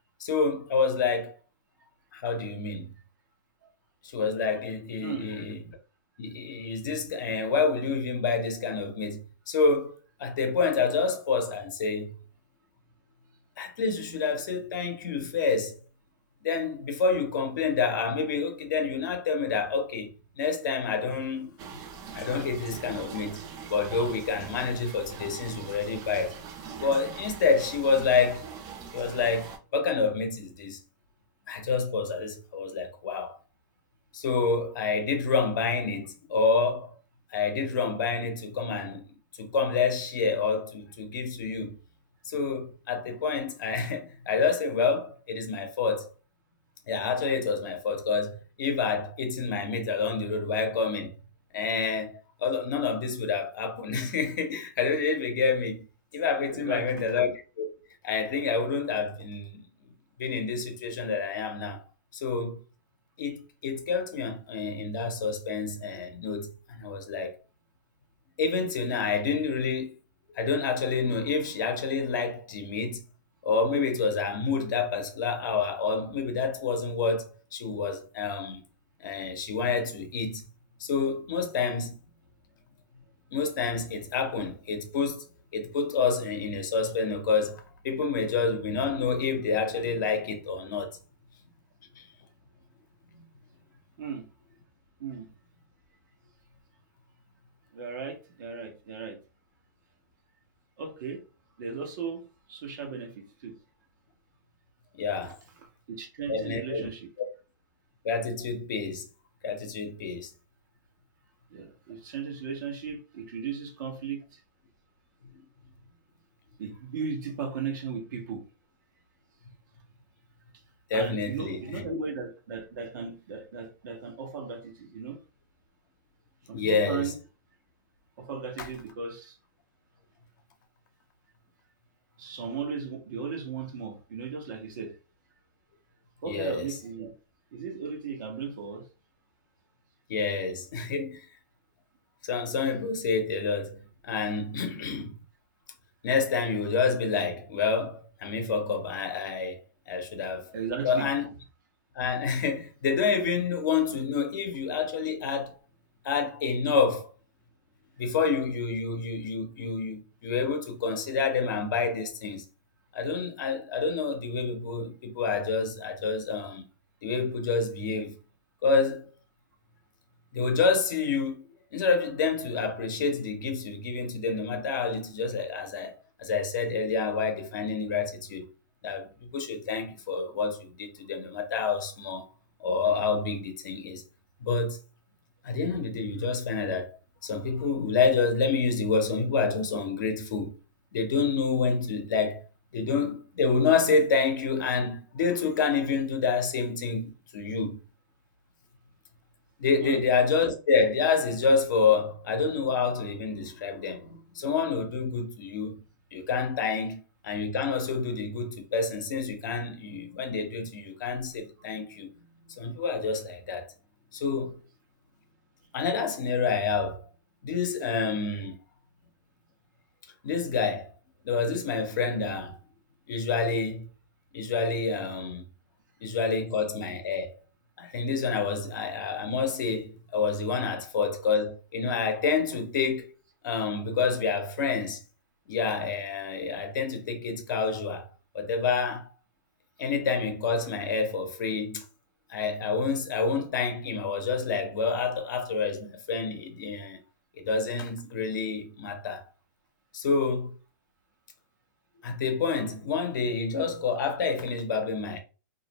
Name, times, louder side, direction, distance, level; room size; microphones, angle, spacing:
voice 1, 0.2-1.3 2.1-2.9 4.0-5.6 6.2-9.9 10.2-12.1 13.6-15.8 16.4-21.6 22.1-23.4 23.7-26.4 26.8-28.5 28.9-30.8 31.5-33.4 34.1-36.9 37.3-41.7 42.3-46.1 46.9-51.1 51.5-55.8 56.1-57.7 58.0-59.6 60.2-61.8 62.1-62.6 63.2-67.3 68.4-70.0 70.4-73.0 73.4-78.6 79.0-80.4 80.8-82.0 83.3-85.2 85.5-91.0 92.0-92.1 93.1-93.2 104.9-105.4 106.3-106.9 108.0-109.0 109.4-110.3 115.3-115.4 120.9-122.0 126.5-127.1 128.6-128.7 136.3-136.7 140.1-141.3 142.2-145.1 146.0-149.6 149.9-150.5 150.8-151.3 152.0-155.5 156.0-157.1 158.0-162.4 162.9-166.6 167.0-168.2 168.6-169.1 170.3-171.4 171.7-175.9 176.2-178.5 178.8-182.3 182.6-184.0 184.4-184.8 185.4-187.0 187.2-190.5 190.9-192.4 192.7-197.8 199.6-205.8 206.1-212.1 212.5-213.7 214.1-214.6 215.7-217.0 217.4-218.6 220.2-220.9 221.2-222.6 223.1-223.9 224.3-225.4 226.0-227.3 227.8-233.1 233.4-235.0 235.5-238.1 238.3-239.1 239.8-241.8 242.3-247.0 247.3-249.2 249.9-250.5 252.0-255.2, left 5 dB, 70° left, 0.7 m, -28 dB
voice 2, 5.0-5.3 56.5-57.1 94.0-94.3 95.0-95.3 97.7-99.2 100.8-101.2 101.6-103.6 105.2-105.3 105.9-107.1 111.5-114.4 116.6-118.4 120.9-125.2 126.5-127.2 128.2-129.4 132.2-134.9 136.2-137.1 137.5-138.8 150.5-151.1 199.8-200.0, right 6 dB, 65° right, 0.9 m, -36 dB
sound 1, 21.6-29.6, right 6 dB, 35° right, 0.5 m, -42 dB
2.4 x 2.0 x 2.9 m
hypercardioid pair, 125°, 11 cm